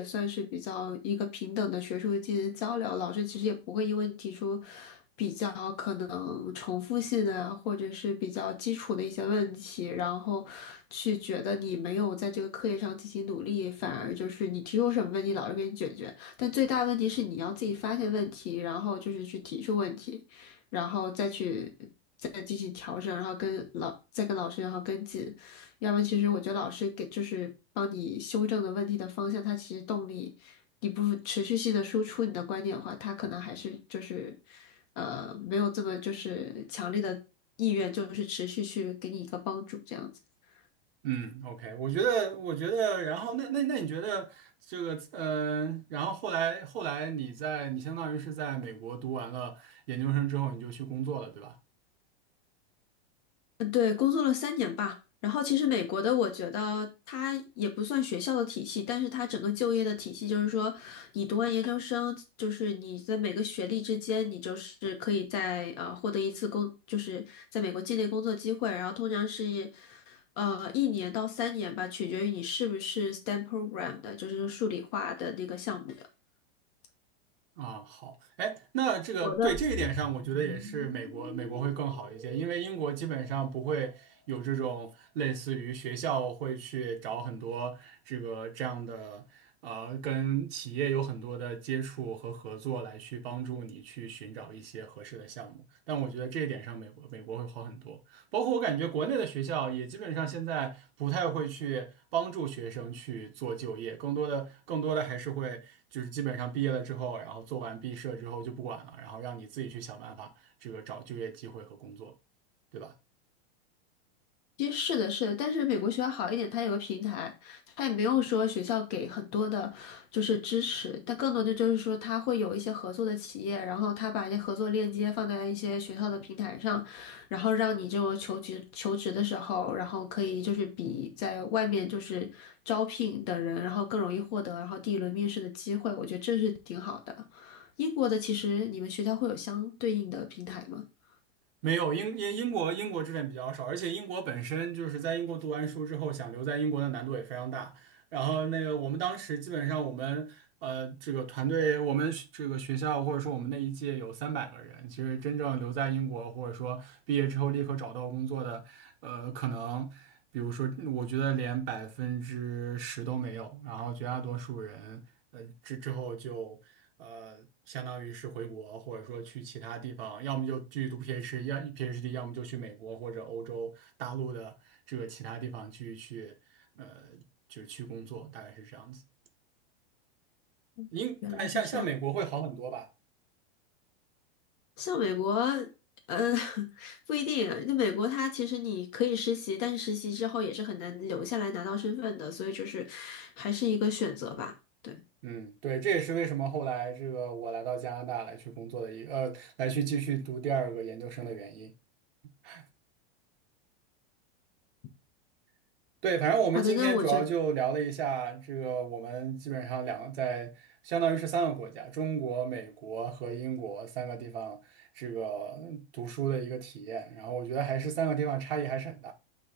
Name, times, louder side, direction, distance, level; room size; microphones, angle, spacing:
voice 1, 0.0-21.9 22.3-27.5 27.8-30.6 30.8-37.2 37.6-40.1 53.6-55.0 55.2-76.0 79.2-79.6 114.6-140.9 180.8-180.9 181.2-181.8 184.8-185.7 186.1-194.5 194.8-195.0 206.5-207.2, left 8 dB, 40° left, 1.1 m, -32 dB
voice 2, 41.0-51.6 77.6-95.6 95.9-110.3 110.6-112.1 112.7-112.9 141.6-165.0 165.3-166.6 167.0-174.5 174.9-176.3 176.8-177.2 177.5-179.0 180.9-182.9 195.2-201.7 202.4-202.6 206.0-219.1, right 8 dB, 65° right, 1.3 m, -33 dB
sound 1, 79.4-83.6, left 3 dB, 15° left, 2.1 m, -42 dB
8.5 x 3.2 x 5.0 m
supercardioid pair, 170°, 31 cm